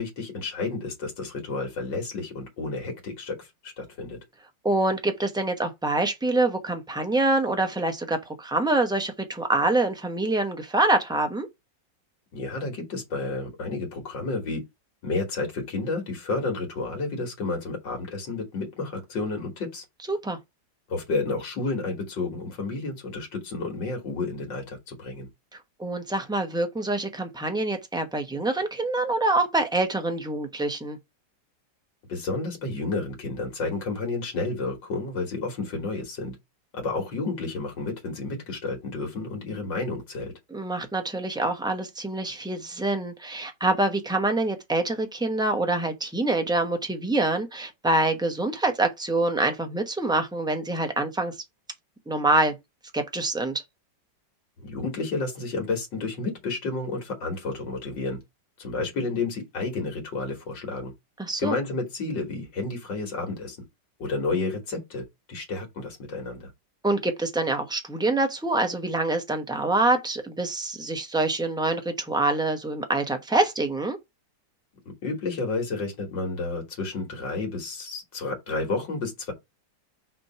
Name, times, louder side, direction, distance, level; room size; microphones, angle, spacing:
voice 1, 0.0-4.2 12.3-14.6 15.0-19.8 20.9-25.3 32.1-36.4 36.7-40.3 54.6-58.2 58.6-60.9 61.4-63.6 64.0-66.5 75.0-79.3, left 3 dB, 75° left, 2.4 m, -31 dB
voice 2, 4.6-11.5 20.1-20.4 25.8-31.0 40.5-51.4 52.1-52.5 52.9-53.6 61.2-61.5 66.8-74.0, right 2 dB, 5° right, 0.4 m, -25 dB
5.9 x 3.0 x 5.6 m
omnidirectional pair, 2.0 m